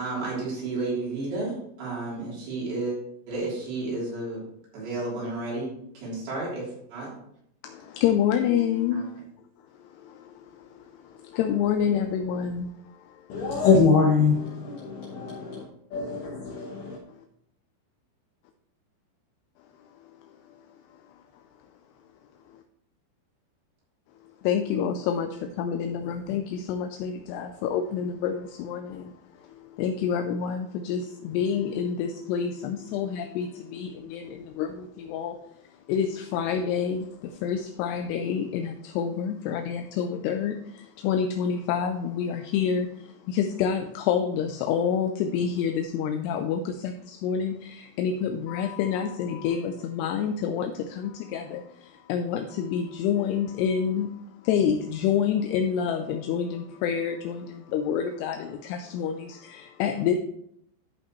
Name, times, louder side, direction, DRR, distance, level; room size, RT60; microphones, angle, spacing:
voice 1, 0.0-3.0 3.3-4.4 4.7-7.1 8.9-9.0, right 2 dB, 70° right, -5 dB, 5.5 m, -32 dB
voice 2, 7.6-9.1 9.7-13.2 16.5-16.6 24.4-35.4 35.9-60.2, left 7 dB, 80° left, 5 dB, 2.5 m, -28 dB
voice 3, 13.3-15.6 15.9-17.0, left 5 dB, 65° left, -2 dB, 2.2 m, -23 dB
13.0 x 5.6 x 3.1 m, 0.73 s
omnidirectional pair, 5.2 m